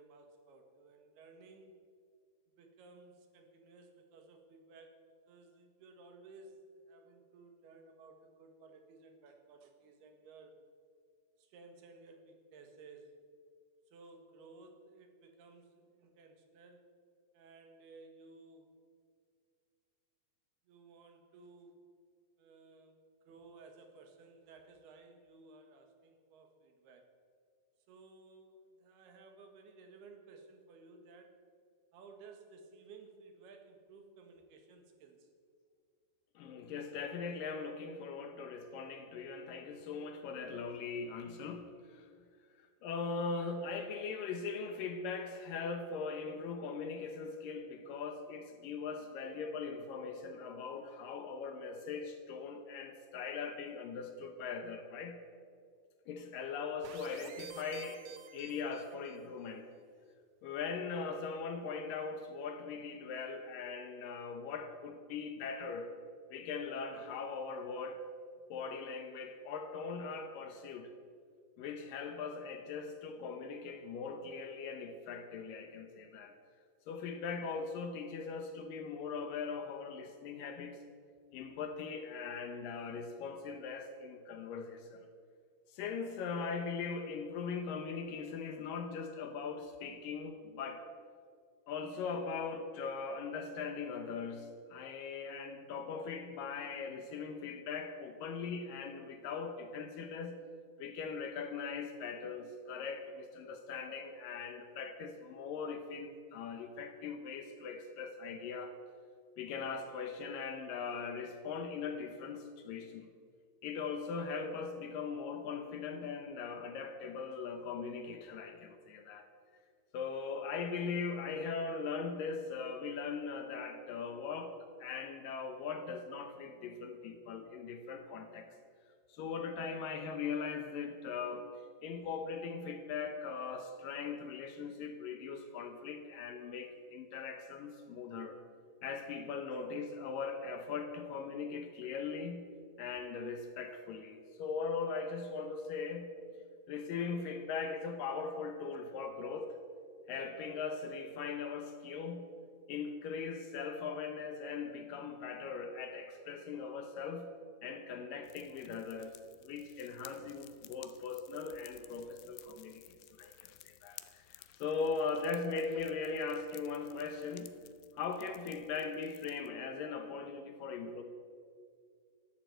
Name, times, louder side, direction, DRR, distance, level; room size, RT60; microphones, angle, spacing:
voice 1, 0.0-1.7 2.6-10.6 11.4-13.1 13.9-16.9 17.3-18.7 20.7-21.8 22.4-27.1 27.9-31.4 31.9-35.3 139.5-139.7, right 3 dB, 85° right, 5 dB, 3.6 m, -57 dB
voice 2, 36.4-42.1 42.8-55.2 56.1-58.1 58.3-59.7 60.4-65.9 66.3-68.1 68.5-70.9 71.6-76.4 76.9-80.8 81.3-85.1 85.7-90.9 91.7-100.4 100.8-108.8 109.4-113.1 113.6-119.3 119.9-128.5 129.1-131.5 131.8-138.4 138.8-142.5 142.8-146.1 146.7-149.6 150.1-152.3 152.7-157.3 157.6-159.2 159.4-162.8 163.2-167.6 168.0-171.0, left 5 dB, 70° left, 7 dB, 2.4 m, -40 dB
sound 1, 56.8-59.3, right 7 dB, 70° right, 2.6 m, -52 dB
sound 2, 158.2-169.5, left 16 dB, 90° left, 2.7 m, -57 dB
14.0 x 11.0 x 7.8 m, 2.1 s
omnidirectional pair, 4.5 m